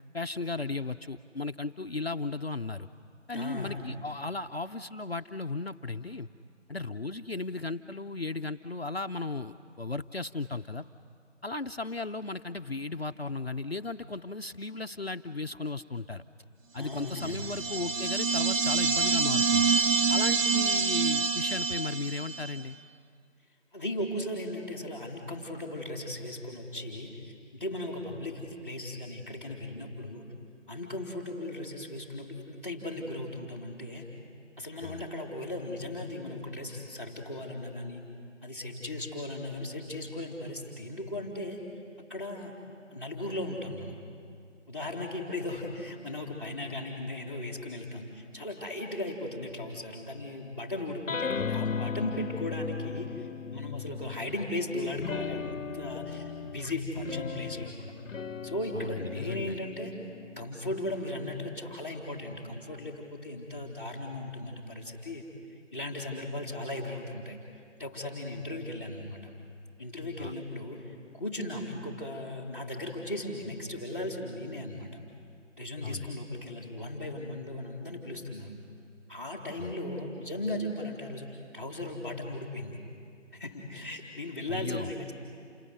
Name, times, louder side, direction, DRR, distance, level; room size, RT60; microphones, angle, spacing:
voice 1, 0.1-2.9 3.3-6.3 6.7-10.9 11.4-16.2 16.7-19.7 20.1-22.8 34.8-35.1 58.7-59.6 70.2-70.3 75.8-76.1 79.6-79.7 84.5-84.9, left 3 dB, 55° left, 6 dB, 0.6 m, -36 dB
voice 2, 3.3-3.7 16.8-17.5 23.7-30.2 30.7-34.0 34.6-38.0 38.4-41.6 42.1-42.5 42.9-44.0 44.7-57.9 58.4-59.9 60.4-65.2 65.7-67.4 67.8-69.3 69.8-74.9 75.6-78.6 79.1-82.8 83.3-85.1, left 1 dB, 10° right, 0 dB, 2.9 m, -37 dB
sound 1, 17.1-22.5, right 4 dB, 90° right, 0.9 m, -26 dB
sound 2, 51.1-54.4 55.0-61.8, left 6 dB, 90° left, 0.7 m, -37 dB
28.5 x 19.0 x 9.9 m, 2.4 s
figure-of-eight pair, 180°, 38 cm